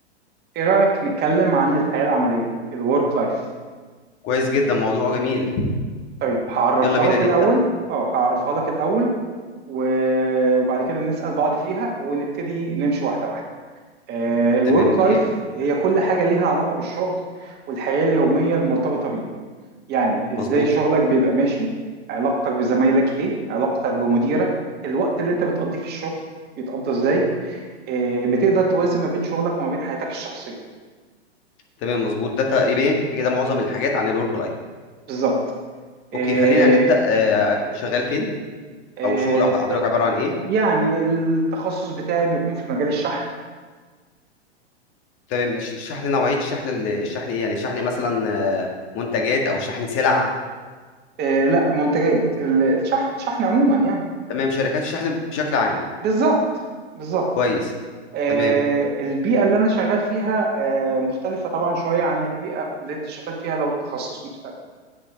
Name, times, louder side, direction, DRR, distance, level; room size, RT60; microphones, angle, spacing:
voice 1, 0.6-2.5 2.7-3.4 6.2-9.1 9.7-13.4 14.1-19.2 19.9-21.7 22.1-24.5 24.8-26.2 26.6-30.6 35.1-35.4 36.1-36.9 39.0-39.8 40.5-43.3 47.8-47.9 51.2-54.1 56.0-56.5 57.0-57.3 58.1-64.5, right 3 dB, 30° right, 0 dB, 1.9 m, -21 dB
voice 2, 4.2-5.7 6.8-7.3 14.7-15.2 20.4-20.6 31.8-34.5 36.2-38.3 39.0-40.3 45.3-48.7 48.9-50.3 54.3-55.8 57.4-57.6 58.3-58.6, left 3 dB, 35° left, 1 dB, 1.9 m, -22 dB
8.4 x 7.2 x 6.3 m, 1.4 s
hypercardioid pair, 110°, 33 cm